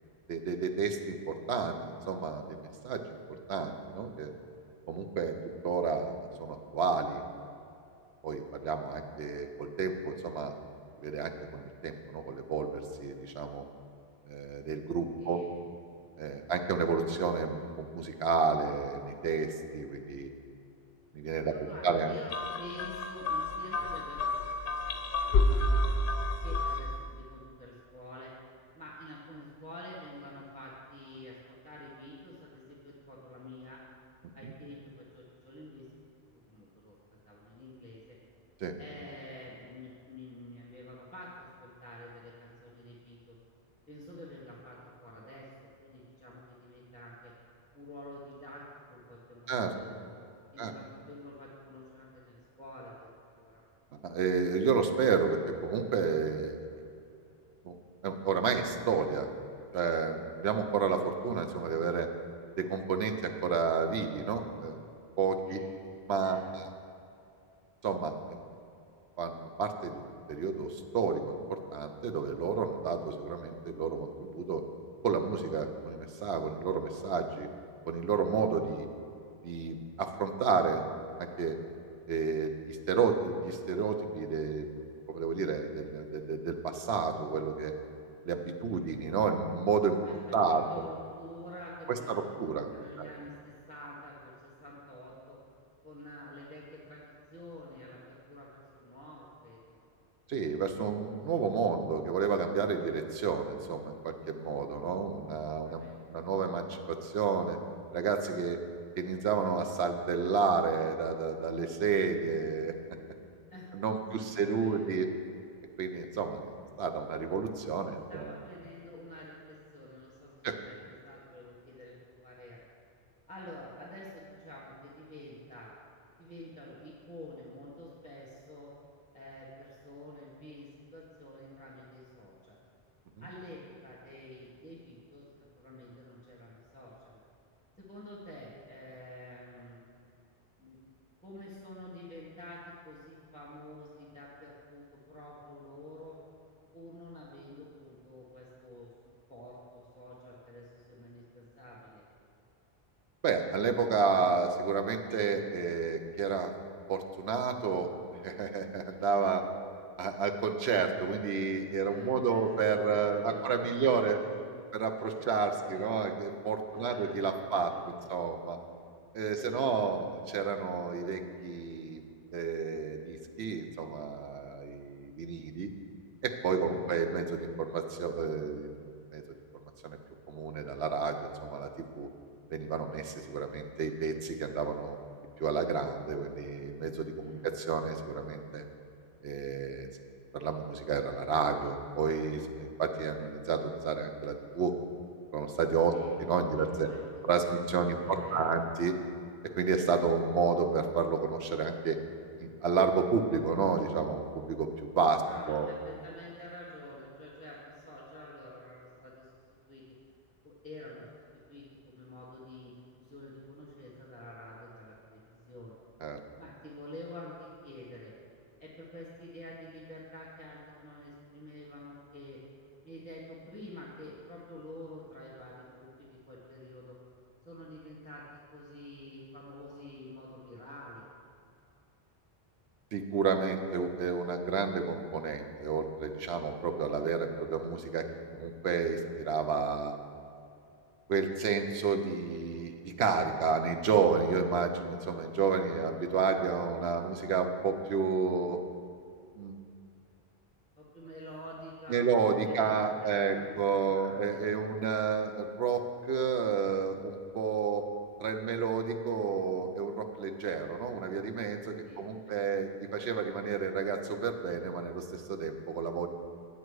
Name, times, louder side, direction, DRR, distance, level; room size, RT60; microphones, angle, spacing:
voice 1, 0.3-1.8 2.1-3.2 3.5-4.3 4.9-5.4 5.6-6.1 6.4-7.2 8.2-10.5 11.0-13.6 14.3-15.4 16.2-20.3 21.1-22.1 34.4-34.5 38.6-38.7 49.5-49.7 50.6-50.7 53.9-56.7 57.6-57.8 58.0-59.3 59.7-62.1 62.6-64.8 65.2-65.6 66.1-66.7 67.8-68.4 69.2-74.6 75.0-77.5 77.9-78.9 79.4-80.8 81.2-81.6 82.1-87.7 88.3-90.0 90.3-90.6 91.9-92.7 93.0-93.1 100.3-107.6 107.9-108.6 109.0-112.7 113.7-115.1 115.8-116.4 116.8-118.4 120.4-120.6 153.2-156.5 156.9-157.9 158.2-159.5 160.0-164.2 164.7-168.6 169.1-172.0 172.3-175.7 176.2-178.7 179.1-179.2 179.8-180.0 180.3-182.1 182.5-185.0 185.4-188.6 189.2-189.9 190.3-194.7 195.3-195.9 196.3-196.9 197.2-198.9 199.6-202.0 202.4-205.2 205.5-205.7 216.0-216.2 232.9-238.1 238.3-239.9 241.1-248.6 249.4-249.6 251.9-257.9 258.2-266.1, right 5 dB, 90° right, 7 dB, 1.0 m, -31 dB
voice 2, 15.2-15.6 16.2-16.5 21.5-25.8 26.4-28.3 28.7-33.8 34.3-35.9 36.3-38.2 38.8-43.4 43.9-47.3 47.7-50.1 50.5-53.6 65.4-66.4 88.6-88.9 90.0-92.3 92.7-95.4 95.8-99.8 105.5-106.4 113.5-113.7 114.1-115.1 117.9-122.6 123.3-125.7 126.2-128.7 129.1-132.6 133.2-137.2 137.8-139.8 140.6-140.8 141.2-146.2 146.7-148.9 149.3-152.1 161.8-164.7 165.1-165.9 166.7-168.3 169.3-170.0 176.5-176.8 187.1-187.5 192.5-192.7 195.8-196.1 196.5-198.5 202.3-202.5 205.2-209.9 210.4-211.1 211.3-215.8 216.4-218.1 218.6-222.4 222.8-227.0 227.4-231.1 245.6-245.9 246.2-246.4 246.8-246.9 250.7-254.7 255.0-255.2 261.8-262.5, left 1 dB, 5° left, -8 dB, 1.2 m, -48 dB
sound 1, 22.3-27.1, left 2 dB, 65° left, 0.7 m, -30 dB
8.4 x 7.9 x 4.7 m, 2.5 s
omnidirectional pair, 1.0 m